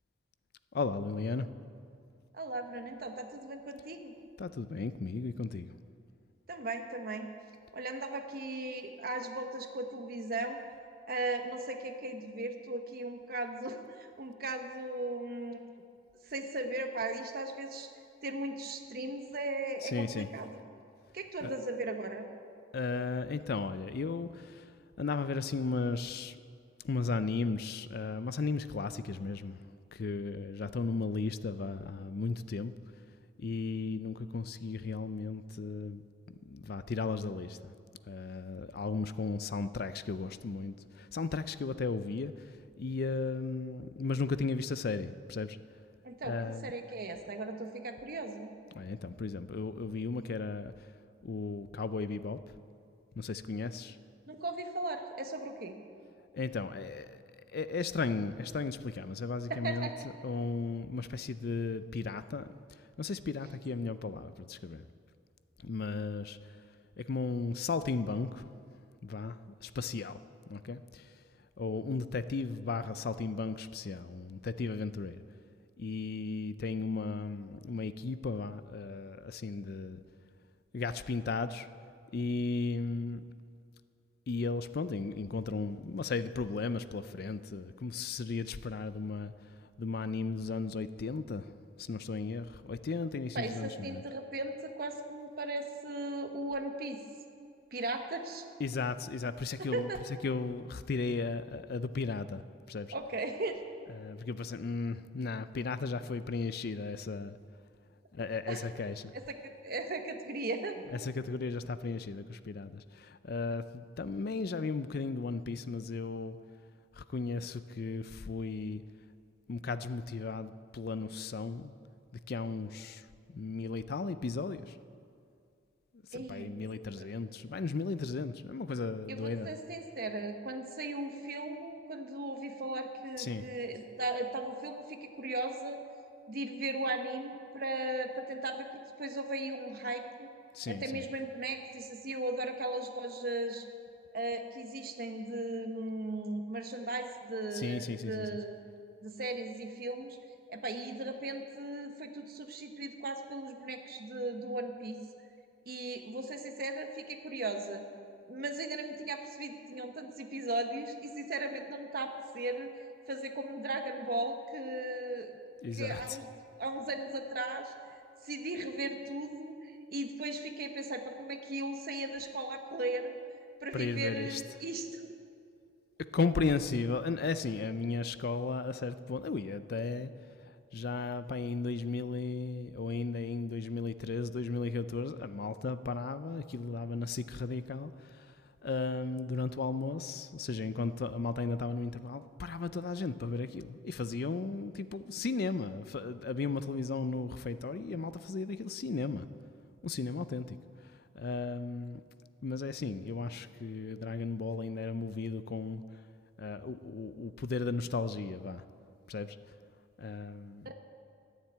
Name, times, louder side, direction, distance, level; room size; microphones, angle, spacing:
voice 1, 0.7-1.5 4.4-5.7 19.8-20.3 21.4-21.5 22.7-26.4 26.8-29.6 29.9-32.7 33.4-37.7 38.1-45.6 46.2-46.7 48.7-50.7 51.2-52.4 53.2-54.0 56.3-57.2 57.5-62.5 63.0-64.8 65.6-66.4 67.0-68.4 69.0-70.2 70.5-71.1 71.6-75.2 75.8-80.0 80.7-81.7 82.1-83.2 84.3-89.3 89.6-91.5 91.8-94.0 98.6-102.4 102.7-103.0 103.9-107.4 108.1-109.1 110.8-116.4 117.0-118.8 119.5-121.7 122.3-124.8 126.1-129.5 133.2-133.5 140.5-141.0 147.5-148.3 165.6-166.2 173.7-174.6 176.1-180.1 180.4-188.3 188.6-199.3 199.8-200.6 201.1-202.0 202.4-205.8 206.4-208.6 209.1-209.4 210.0-210.7, left 4 dB, 55° left, 0.4 m, -35 dB
voice 2, 2.3-4.1 6.5-7.3 7.7-10.6 11.1-15.7 16.3-17.9 18.2-20.6 21.1-22.3 46.0-48.5 54.3-55.8 59.5-60.1 93.3-97.0 97.7-98.4 99.7-100.0 102.9-103.6 108.5-108.7 109.3-109.4 109.6-110.8 126.1-126.5 127.0-127.1 129.1-135.8 136.3-140.3 140.7-143.6 144.1-148.6 149.0-150.2 150.5-155.0 155.7-157.8 158.3-162.7 163.1-165.3 165.8-166.3 166.6-167.7 168.2-173.2 173.6-175.1 210.6-210.7, right 2 dB, 55° right, 1.0 m, -37 dB
12.5 x 7.4 x 9.0 m
head